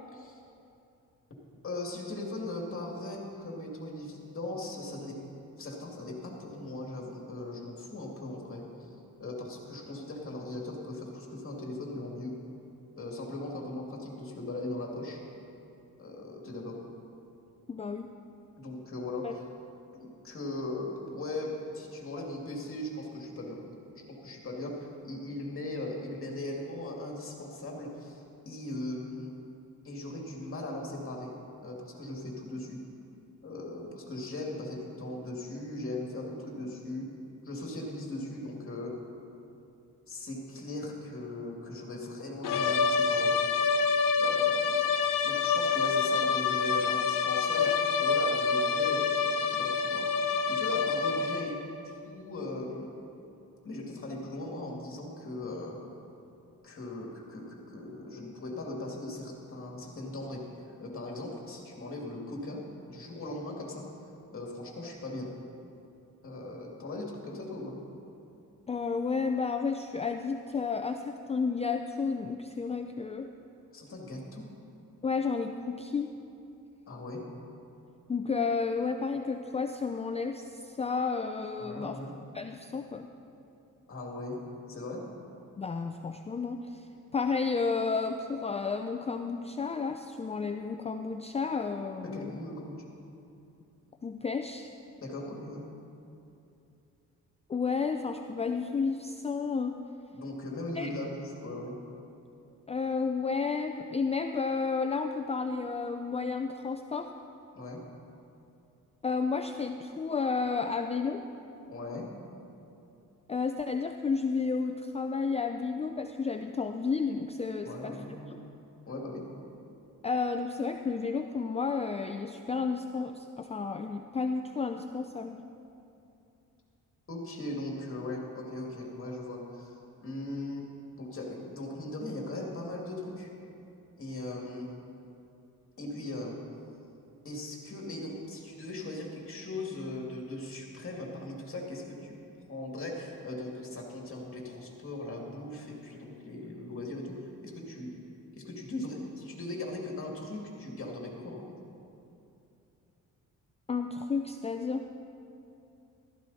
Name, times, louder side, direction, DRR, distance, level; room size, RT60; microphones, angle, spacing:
voice 1, 1.6-5.2 5.6-8.9 9.2-12.3 13.0-15.2 16.0-16.8 18.6-19.5 19.9-23.7 24.0-29.3 29.8-31.3 31.6-32.8 33.4-37.0 37.4-38.9 40.1-43.3 44.2-44.7 45.2-50.2 50.5-51.5 51.8-52.9 53.6-55.8 56.6-60.4 60.8-63.8 64.3-65.3 66.2-67.8 73.7-74.4 76.9-77.2 81.6-82.1 83.9-84.4 84.7-85.0 92.1-92.8 95.0-95.6 100.1-101.8 107.5-107.8 111.7-112.1 117.6-118.4 118.9-119.2 127.1-133.3 134.0-134.7 135.8-136.4 137.2-142.2 142.5-147.1 147.4-147.9 148.4-151.4, left 2 dB, 40° left, -1 dB, 2.4 m, -39 dB
voice 2, 17.7-18.1 19.2-19.3 68.7-73.3 75.0-76.1 78.1-82.0 82.3-83.1 85.6-92.4 94.0-94.7 97.5-99.8 100.8-100.9 102.7-107.1 109.0-111.2 113.3-118.0 118.3-118.4 120.0-125.4 153.7-154.8, left 5 dB, 20° left, 6 dB, 0.4 m, -32 dB
sound 1, 42.4-51.6, left 5 dB, 80° left, 0.9 m, -27 dB
14.5 x 13.0 x 4.2 m, 2.7 s
cardioid pair, 115°, 32 cm